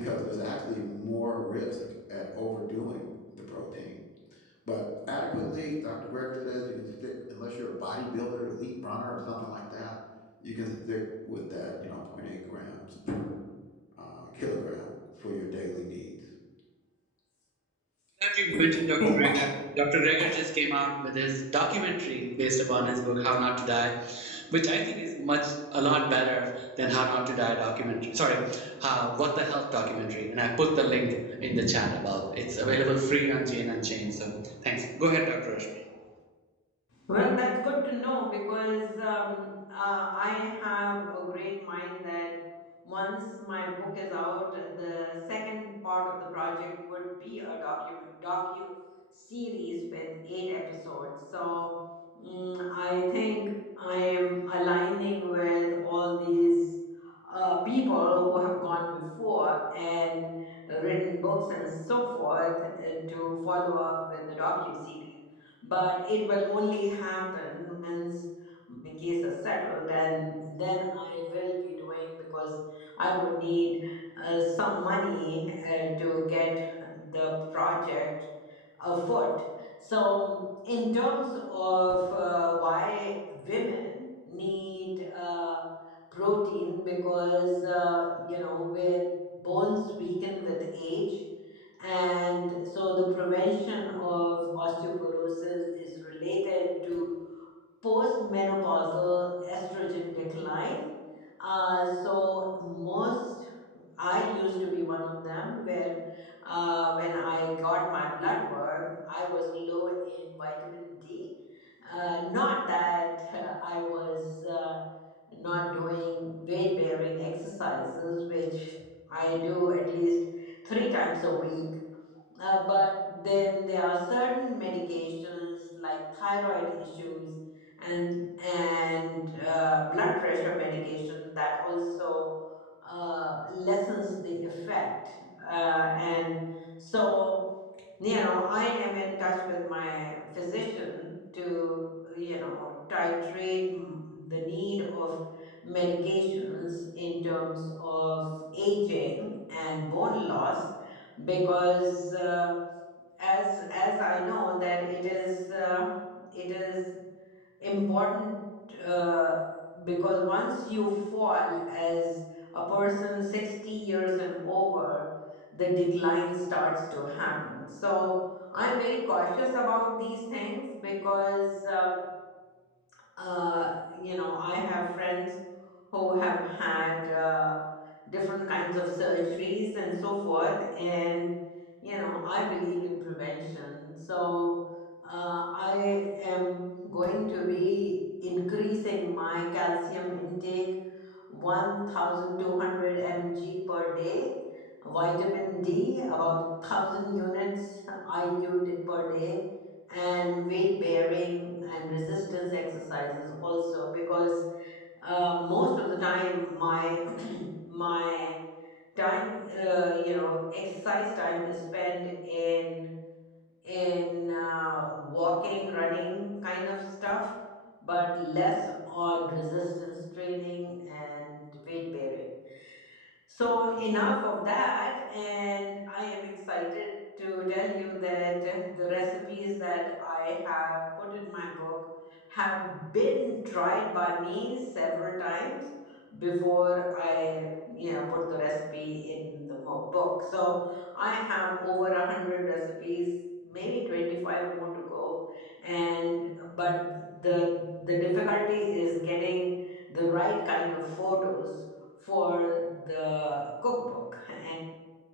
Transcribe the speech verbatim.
because it was actually more risk at overdoing the protein. But adequately, Doctor Greger says you can stick, unless you're a bodybuilder, elite runner, or something like that, you can stick with that, you know, zero point eight grams per uh, kilogram for your daily needs. Now you mentioned Doctor Greger. Doctor Greger just came out with his documentary based upon his book How Not to Die, which I think is much, a lot better than How Not to Die documentary. Sorry, uh, What the Health documentary. And I put the link in the chat above. It's available free on Jane Unchained. So thanks. Go ahead, Doctor Rashmi. Well, that's good to know because um, uh, I have a great mind that once my book is out, the second part of the project would be a docu docu series with eight episodes. So um, I think I am aligning with all these uh, people who have gone before and written books and so forth uh, to follow up with the docu series. But it will only happen once the case is settled, and then I will be doing, because I would need uh, some money uh, to get the project afoot. So in terms of uh, why women need uh, protein, because uh, you know, with bones weaken with age, and so the prevention of osteoporosis is related to postmenopausal estrogen decline. Uh, so most, I used to be one of them, where uh, when I got my blood work, I was low in vitamin D. Uh, not that uh, I was uh, not doing weight-bearing exercises, which I do at least three times a week, uh, but then there are certain medications like thyroid issues and and uh, blood pressure medication that also uh, lessens the effect, uh, and so you know, I am in touch with my physician to you know titrate the need of medications in terms of aging and bone loss, because uh, as as I know that it is uh, it is important, uh, because once you fall as a person sixty years and over, the decline starts to happen. So I'm very cautious about these things because uh, uh, you know, I have friends who have had uh, different kinds of surgeries and so forth, and you know, I believe in prevention. So uh, I am going to be increasing my calcium intake one thousand two hundred milligrams per day, vitamin D about one thousand units I U per day, and weight bearing and resistance exercises also, because Uh, most of the time, my my time, uh, you know, exercise time is spent in in uh, walking, running kind of stuff, but less on resistance training and weight bearing. So enough of that, and I am excited to tell you that the recipes that I have put in my book have been tried by me several times before I, you know, put the recipe in the book. So I have over a hundred recipes, maybe twenty-five more to go. And but the the difficulty is getting the right kind of photos for the cookbook. And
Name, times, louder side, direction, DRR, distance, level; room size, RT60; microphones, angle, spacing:
voice 1, 0.0-1.8 2.1-3.1 3.3-4.0 4.7-9.9 10.4-12.8 13.1-13.3 14.0-14.9 15.2-16.1, left 1 dB, 40° left, -5 dB, 0.4 m, -35 dB
voice 2, 18.2-19.5 19.8-35.8, right 2 dB, 30° right, 1 dB, 0.4 m, -28 dB
voice 3, 19.0-19.4 37.1-42.3 42.8-48.7 49.3-51.7 52.1-53.5 53.8-56.6 57.0-65.2 65.6-68.2 68.7-78.1 78.8-85.6 86.1-89.0 89.3-91.2 91.5-97.1 97.8-100.9 101.4-103.5 104.0-111.3 111.6-114.8 115.3-118.7 119.1-121.7 122.3-127.3 127.8-132.3 132.8-136.4 136.8-137.4 138.0-148.3 148.5-152.5 153.2-155.9 156.3-156.8 157.6-158.3 158.7-159.4 159.7-162.1 162.5-165.0 165.5-168.2 168.5-172.0 173.2-175.3 175.9-177.6 178.1-181.3 181.8-184.6 185.0-187.9 188.2-190.7 191.1-194.3 194.8-199.4 199.9-208.3 209.0-212.9 213.6-217.3 217.8-226.9 227.2-231.8 232.3-235.7 236.1-243.1 243.4-251.5 252.0-254.5, left 1 dB, 90° left, -3 dB, 0.6 m, -30 dB
3.0 x 2.1 x 3.0 m, 1.3 s
head